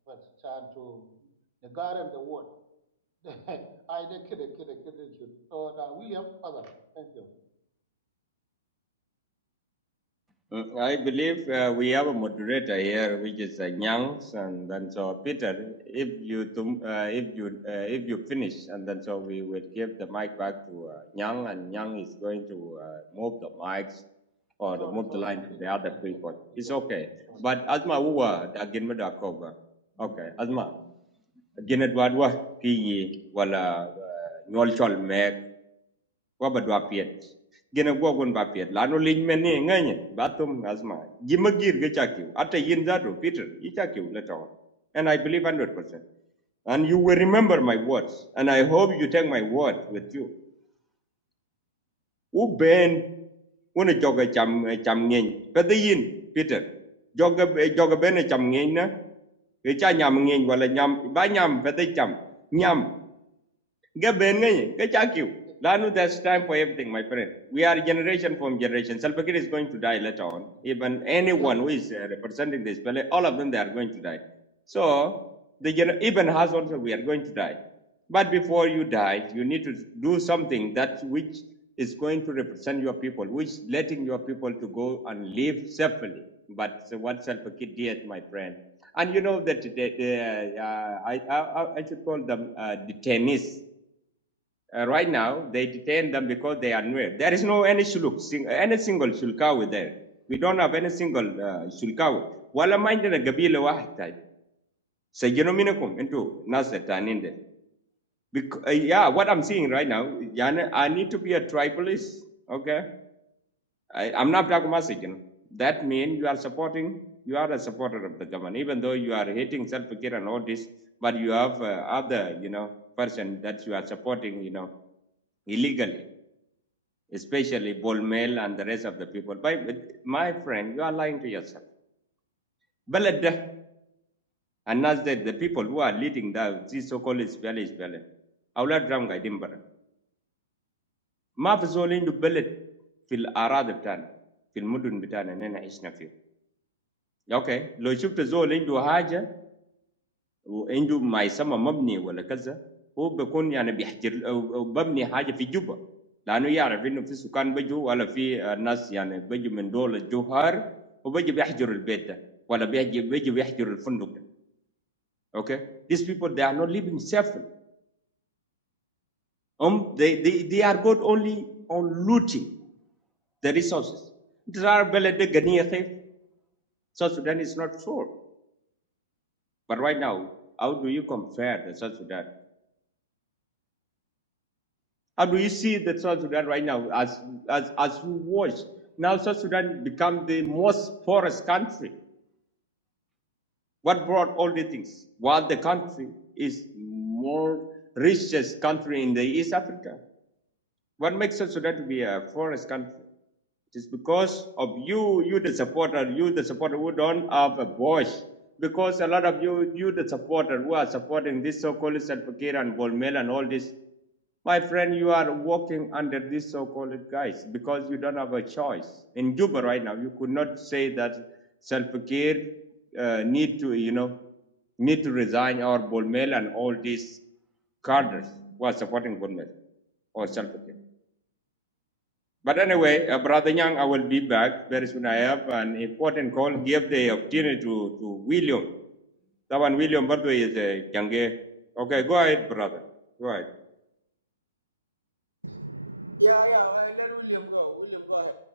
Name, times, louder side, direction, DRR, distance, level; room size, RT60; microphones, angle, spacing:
voice 1, 0.1-1.1 1.6-2.4 3.2-3.6 3.9-7.3 24.8-26.2 26.4-27.8 28.2-28.4 66.3-66.6 71.3-71.6, right 5 dB, 40° right, 4 dB, 1.9 m, -39 dB
voice 2, 10.5-23.9 24.6-27.1 27.4-29.5 30.0-30.7 31.6-32.3 32.6-33.1 33.3-35.3 36.4-37.1 37.7-44.5 44.9-45.8 46.7-48.0 48.3-50.3 52.3-53.0 53.7-56.1 56.4-56.6 57.1-58.9 59.6-62.1 62.5-62.9 63.9-65.3 65.6-74.2 74.7-75.1 75.6-77.5 78.1-81.3 81.8-86.2 86.5-88.5 88.9-93.5 94.7-99.9 100.3-102.2 102.5-104.1 105.2-107.3 108.3-112.1 112.5-112.8 113.9-115.2 115.5-117.0 117.3-120.6 121.0-122.7 123.0-124.7 125.5-126.0 127.1-129.8 130.0-131.4 132.9-133.4 134.7-138.0 138.6-139.5 141.4-142.4 143.1-144.0 144.6-146.1 147.3-149.2 150.5-152.6 153.0-155.8 156.3-160.6 161.0-162.2 162.5-164.1 165.3-165.6 165.9-167.4 169.6-172.5 173.4-174.0 174.5-175.9 177.0-178.1 179.7-180.3 180.6-182.2 185.2-188.5 189.0-191.9 193.8-194.8 195.2-197.6 198.0-200.0 201.0-202.8 203.7-208.2 208.6-213.7 214.4-218.8 219.2-221.1 221.7-222.4 222.9-224.1 224.8-227.2 227.8-229.4 230.1-230.7 232.4-238.6 239.5-241.3 241.8-242.7 243.2-243.4, right 2 dB, 10° right, 7 dB, 0.9 m, -25 dB
voice 3, 245.4-248.3, right 2 dB, 90° right, 13 dB, 0.3 m, -24 dB
10.5 x 5.5 x 6.9 m, 0.80 s
figure-of-eight pair, 115°, 0 cm